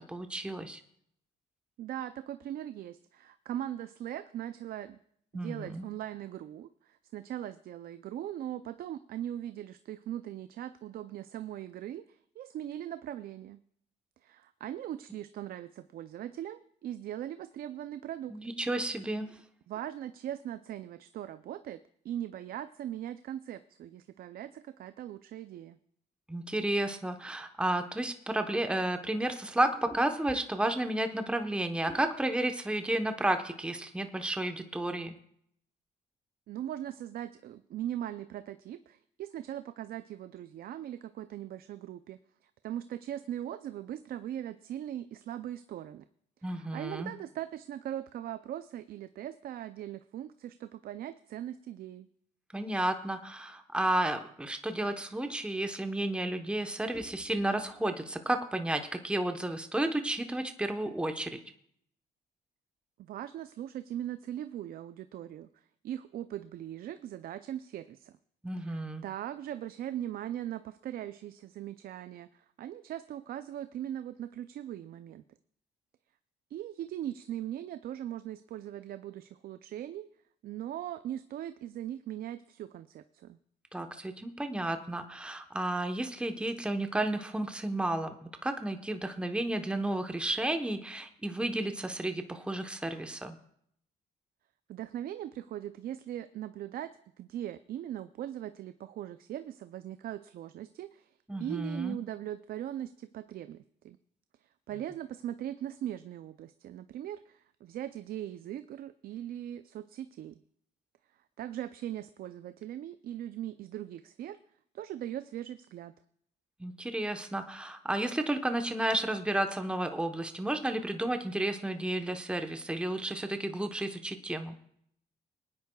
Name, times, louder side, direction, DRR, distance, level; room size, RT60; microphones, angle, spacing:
voice 1, 0.1-0.8 5.3-5.8 18.3-19.4 26.3-35.2 46.4-47.1 52.5-61.4 68.4-69.0 83.7-88.1 88.4-93.4 101.3-102.0 116.6-124.6, right 1 dB, 5° right, 6 dB, 0.9 m, -32 dB
voice 2, 1.8-5.0 5.3-13.6 14.2-18.3 19.7-25.8 36.5-46.1 46.4-52.1 63.0-68.1 68.6-75.2 76.5-80.1 80.4-83.4 94.7-101.1 101.4-104.0 104.7-110.4 111.4-114.4 114.7-115.9, right 11 dB, 60° right, 12 dB, 0.4 m, -40 dB
26.0 x 9.5 x 2.3 m, 0.68 s
cardioid pair, 80°, 17 cm